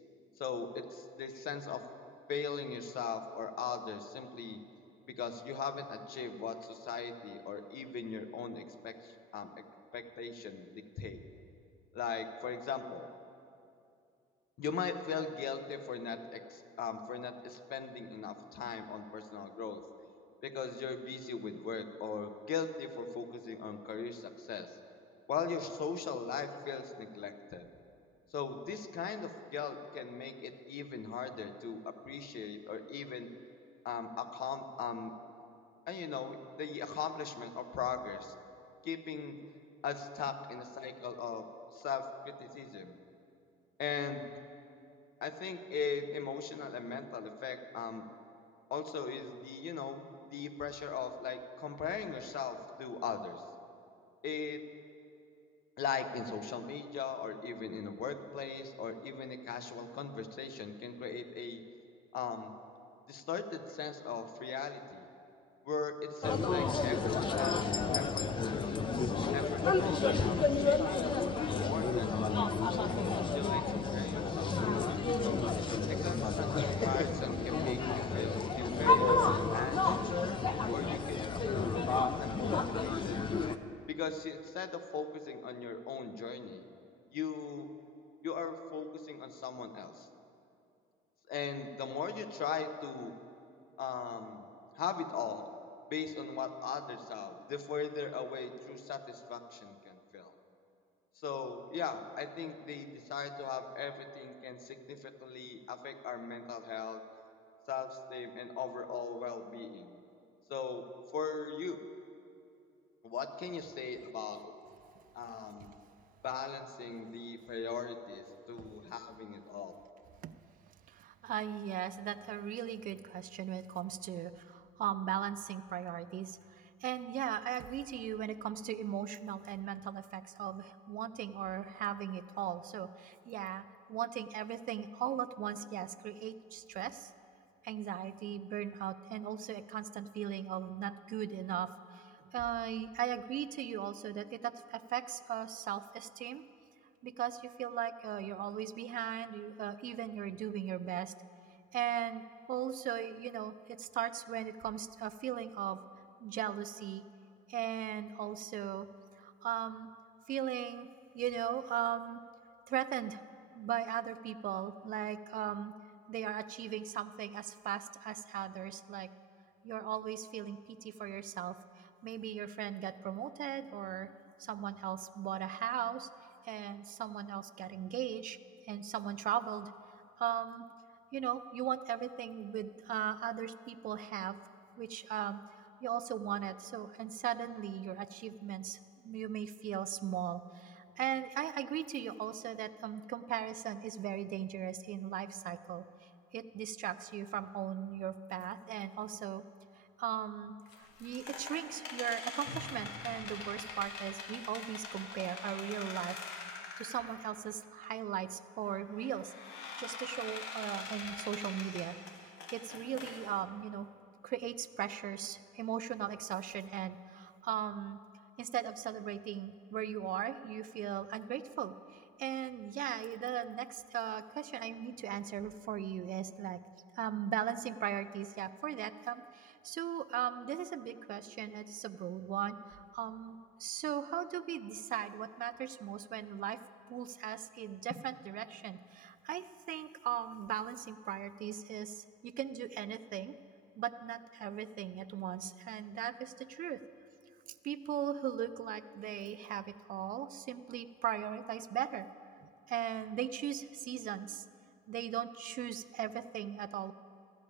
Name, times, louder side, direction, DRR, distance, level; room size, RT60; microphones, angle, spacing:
voice 1, 0.4-1.8 2.3-4.6 5.1-9.5 9.9-11.2 11.9-13.1 14.6-19.8 20.4-24.8 25.3-27.7 28.3-31.8 32.1-33.3 33.8-35.1 35.9-38.3 38.8-39.4 39.8-41.5 41.7-42.9 43.8-44.3 45.2-48.0 48.7-53.4 54.2-54.6 55.8-61.6 62.1-62.5 63.1-65.1 65.6-68.8 69.3-71.2 71.5-75.4 75.9-80.3 80.7-81.2 81.5-83.2 83.9-86.6 87.1-87.7 88.2-90.1 91.3-93.1 93.8-94.5 94.7-95.5 95.9-100.4 101.2-107.0 107.7-110.0 110.5-110.8 111.1-111.8 113.0-114.5 115.1-115.7 116.2-119.7, left 6 dB, 60° left, 10 dB, 0.8 m, -39 dB
sound 1, 66.2-83.6, left 4 dB, 30° left, 0.5 m, -31 dB
voice 2, 120.9-137.1 137.6-146.4 147.0-151.1 151.7-152.2 152.5-155.8 156.2-157.0 157.5-158.9 159.2-159.9 160.3-160.9 161.1-162.2 162.7-163.2 163.5-165.7 166.1-169.1 169.6-174.1 174.4-176.1 176.4-178.4 178.6-179.7 180.2-180.6 181.1-184.4 184.8-188.8 189.0-199.4 199.8-200.6 201.0-206.2 206.8-209.3 209.8-212.0 212.2-213.9 214.2-218.0 218.4-226.6 226.9-236.6 236.9-243.3 243.8-246.8 247.6-252.1 252.4-254.4 254.9-256.9, right 11 dB, 55° right, 15 dB, 0.4 m, -38 dB
sound 2, 200.7-207.4 207.8-207.9 208.7-213.4, left 4 dB, 90° left, 1.1 m, -44 dB
14.0 x 5.1 x 8.5 m, 2.5 s
cardioid pair, 110°, 17 cm